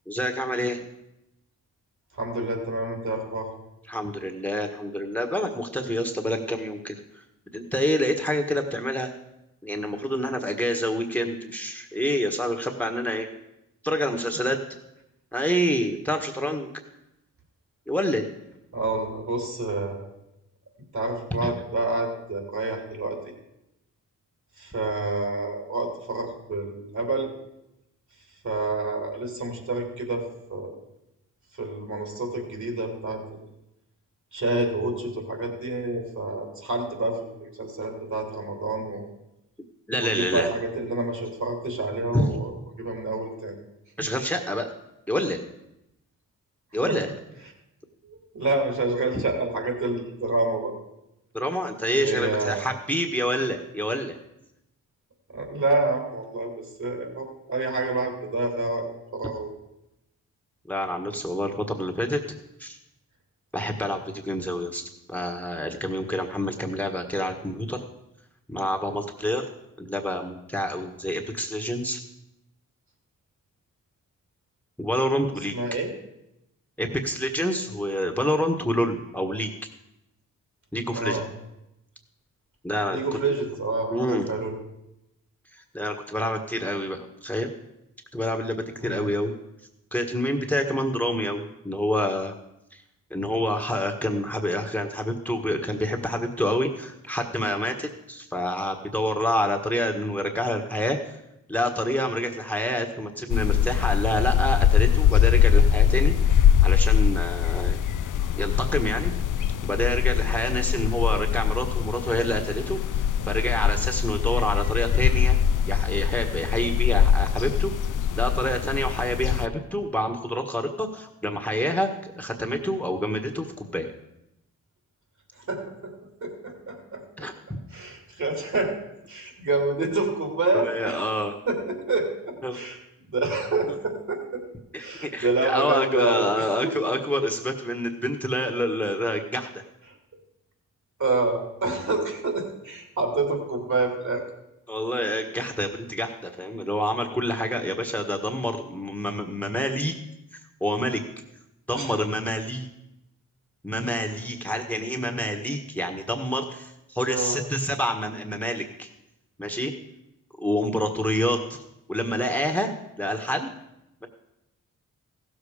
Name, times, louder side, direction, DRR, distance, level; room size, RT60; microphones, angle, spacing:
voice 1, 0.1-0.8 3.9-7.2 7.5-9.1 9.6-13.3 13.8-14.6 15.3-16.7 17.9-18.2 21.4-21.5 39.9-40.5 42.1-42.3 44.0-44.7 45.1-45.4 46.7-47.1 49.1-49.2 51.3-54.2 60.7-62.2 62.6-62.8 63.5-64.8 65.1-67.8 68.5-69.5 69.8-72.0 74.8-75.5 76.8-79.5 80.7-81.2 82.6-83.0 83.9-84.2 85.5-87.5 88.1-89.3 89.9-92.3 92.7-92.8 93.1-101.2 101.5-106.1 106.6-107.8 108.4-109.1 109.6-115.4 115.7-117.7 118.2-123.9 127.2-127.3 130.5-131.3 132.4-132.6 134.7-139.6 144.7-149.9 150.6-151.0 151.7-152.7 153.6-158.9 159.4-159.7 160.4-161.6 161.9-162.7 163.0-163.5, equal, 5° left, 3 dB, 1.5 m, -27 dB
voice 2, 2.2-3.5 18.7-20.0 20.9-23.2 24.6-27.3 28.4-30.2 30.5-30.8 31.6-33.2 34.3-39.1 40.0-42.5 42.8-43.6 46.9-47.0 48.0-50.7 52.0-52.7 55.3-58.9 59.1-59.5 75.5-75.9 80.9-81.3 82.9-84.5 88.8-89.1 125.5-125.9 126.2-127.3 127.7-128.7 129.1-131.0 131.5-132.8 133.1-134.4 134.8-136.7 141.0-144.2 151.7-151.9 157.1-157.4, right 3 dB, 50° right, 3 dB, 3.1 m, -28 dB
sound 1, 103.3-119.5, left 9 dB, 60° left, 0.5 m, -22 dB
15.5 x 7.2 x 5.0 m, 0.87 s
supercardioid pair, 45°, 36 cm